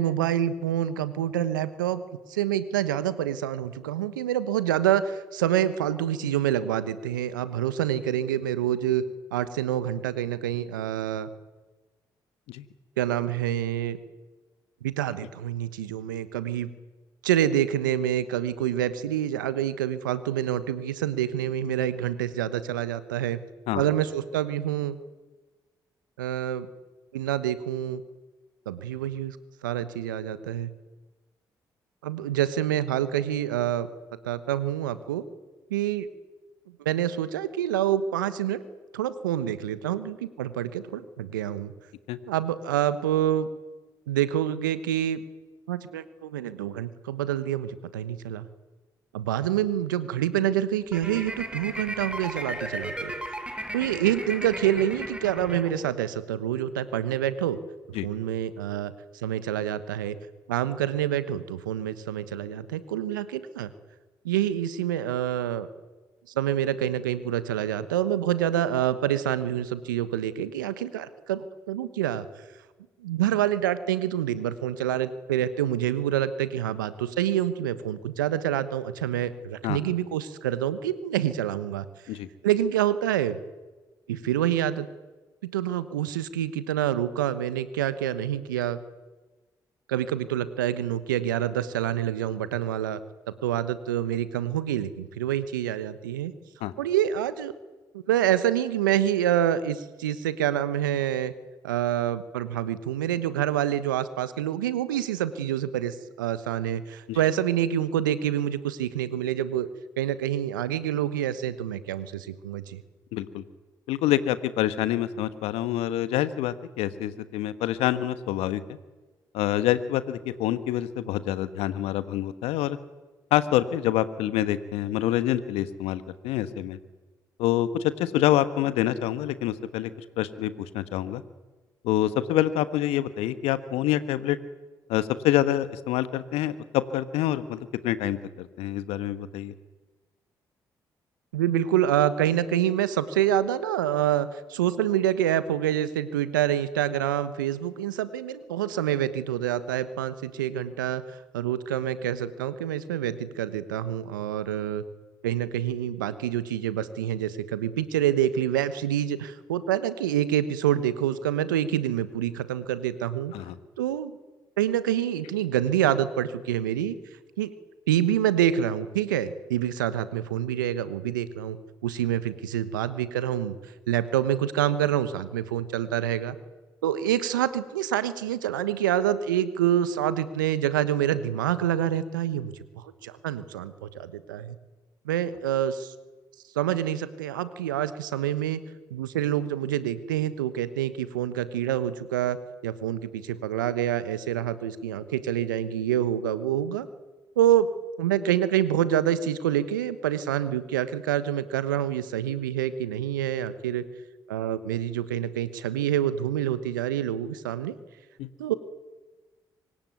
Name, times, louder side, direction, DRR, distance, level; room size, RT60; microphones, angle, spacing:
voice 1, 0.0-2.0 2.3-9.0 9.3-11.3 13.0-14.0 14.8-16.7 17.2-23.4 23.7-24.9 26.2-26.7 27.1-28.0 28.7-29.4 29.6-30.7 32.0-33.9 34.2-35.2 35.7-36.1 36.8-38.6 38.9-41.7 42.3-43.5 44.1-45.2 45.7-48.5 49.1-53.1 53.7-57.6 58.0-58.9 59.2-60.1 60.5-63.7 64.2-65.7 66.3-72.3 73.0-81.8 82.4-83.4 84.1-84.9 85.4-88.8 89.9-93.0 93.4-96.3 96.8-97.5 97.9-101.3 101.6-109.7 110.0-112.8 141.3-151.0 151.3-154.8 155.2-163.3 163.8-164.1 164.6-167.0 167.4-167.5 167.9-171.6 171.8-173.6 173.9-176.4 176.8-184.6 185.0-185.9 186.5-188.6 188.9-192.4 192.6-196.9 197.4-197.7 198.0-203.8 204.3-207.7 208.4-208.5, right 11 dB, 90° right, 14 dB, 1.1 m, -27 dB
sound 1, 50.9-56.1, right 1 dB, 10° right, 4.7 m, -36 dB
voice 2, 113.1-113.4 113.9-118.8 119.3-122.8 123.3-126.8 127.4-129.9 130.2-131.2 131.8-134.4 134.9-139.5 163.3-163.6 208.2-208.3, left 13 dB, 75° left, 13 dB, 1.3 m, -26 dB
25.0 x 21.0 x 9.4 m, 1.2 s
hypercardioid pair, 45°, 10 cm